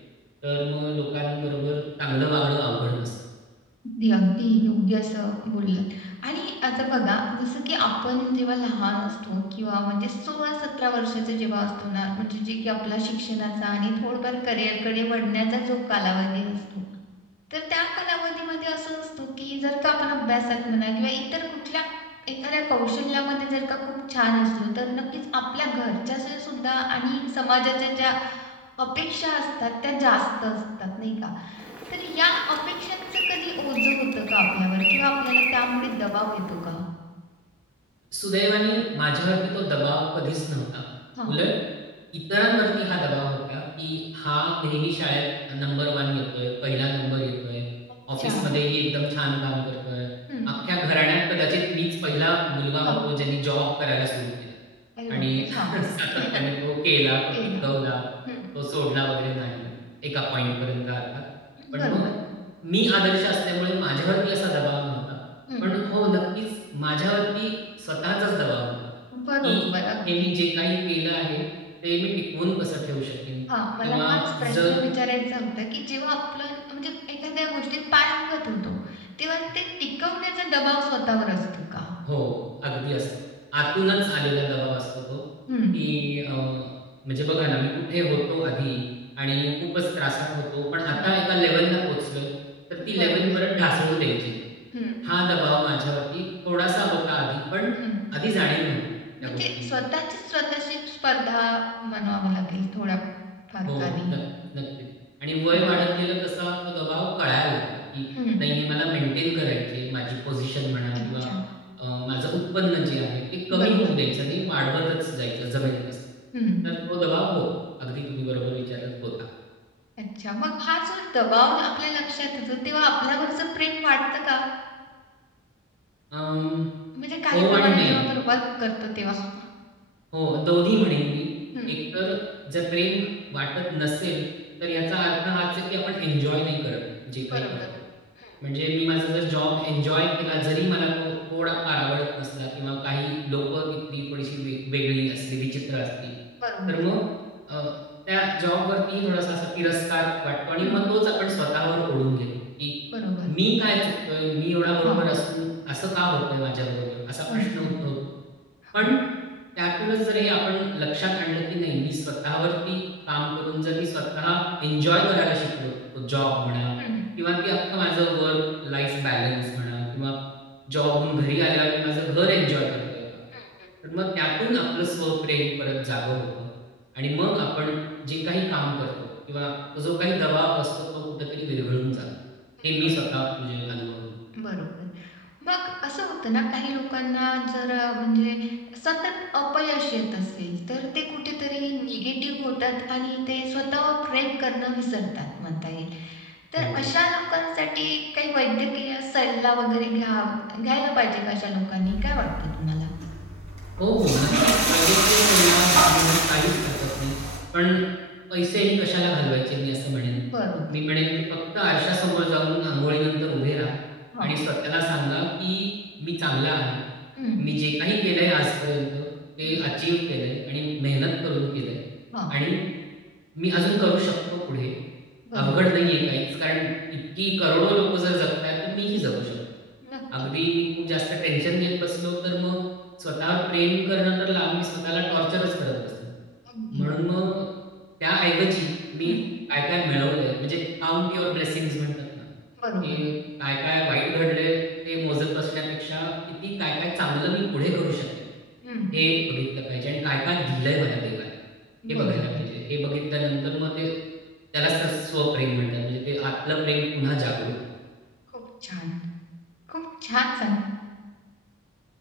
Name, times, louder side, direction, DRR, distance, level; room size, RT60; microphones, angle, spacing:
voice 1, 0.4-3.1 38.1-40.8 41.3-41.5 42.1-47.6 48.1-50.1 50.6-54.5 55.1-58.0 58.5-59.7 60.0-61.2 61.7-62.1 62.6-65.2 65.6-68.7 69.4-69.6 70.0-71.4 71.8-73.4 73.8-74.8 82.0-83.1 83.5-85.2 85.7-86.7 87.0-88.8 89.2-92.3 92.7-94.4 95.0-97.7 98.1-98.8 99.2-99.7 103.7-104.2 104.5-104.6 105.2-108.0 108.4-111.3 111.8-116.0 116.6-117.5 117.8-119.1 126.1-126.7 127.3-128.0 130.1-131.3 131.7-132.2 132.4-134.2 134.6-136.8 137.1-137.6 138.4-146.1 146.7-147.0 147.5-147.7 148.1-152.3 152.6-152.7 153.3-158.0 158.7-159.1 159.6-162.8 163.1-166.7 167.2-170.1 170.7-173.2 173.8-176.5 176.9-177.8 178.0-182.1 182.6-184.0 196.6-196.9 203.8-207.1 207.5-207.8 208.3-210.2 210.7-213.8 214.2-215.7 216.0-216.8 217.4-219.1 219.4-221.8 222.3-222.6 223.3-224.7 225.3-229.3 230.1-232.6 233.0-236.1 236.7-237.5 238.0-239.2 239.5-242.2 242.8-243.1 243.4-244.6 244.8-246.1 246.4-248.1 248.9-251.3 251.9-253.9 254.5-257.5, right 1 dB, 70° right, -2 dB, 3.1 m, -25 dB
voice 2, 4.0-16.8 17.5-21.8 22.3-36.8 41.2-41.3 48.2-48.4 50.3-50.5 52.8-53.0 55.0-55.7 56.2-56.4 57.3-57.6 58.3-58.5 61.7-62.1 65.5-65.7 69.1-70.3 73.5-81.9 85.5-85.8 90.9-91.1 92.8-93.4 94.7-95.0 97.8-98.0 99.2-103.0 103.5-104.1 105.5-105.7 108.1-108.4 110.9-111.4 113.5-113.9 116.3-116.6 120.0-124.4 126.9-129.5 131.5-131.7 137.3-137.7 138.2-138.4 146.4-146.8 150.6-150.8 152.9-153.3 154.8-155.0 157.3-157.7 158.8-158.9 166.8-167.1 173.3-173.7 179.4-179.5 182.8-183.0 184.3-188.6 188.8-202.9 210.0-210.8 214.1-214.3 217.2-217.4 219.4-219.7 222.1-222.3 225.3-225.5 229.8-230.0 236.5-237.0 239.0-239.2 242.6-243.0 248.6-248.9 251.8-252.4 258.3-259.0 259.7-260.5, left 2 dB, 40° left, 1 dB, 2.6 m, -26 dB
Bird, 31.6-36.7, right 1 dB, 5° right, 0.9 m, -28 dB
sound 1, 201.8-207.4, right 1 dB, 35° right, 3.5 m, -23 dB
14.5 x 7.0 x 8.3 m, 1.3 s
head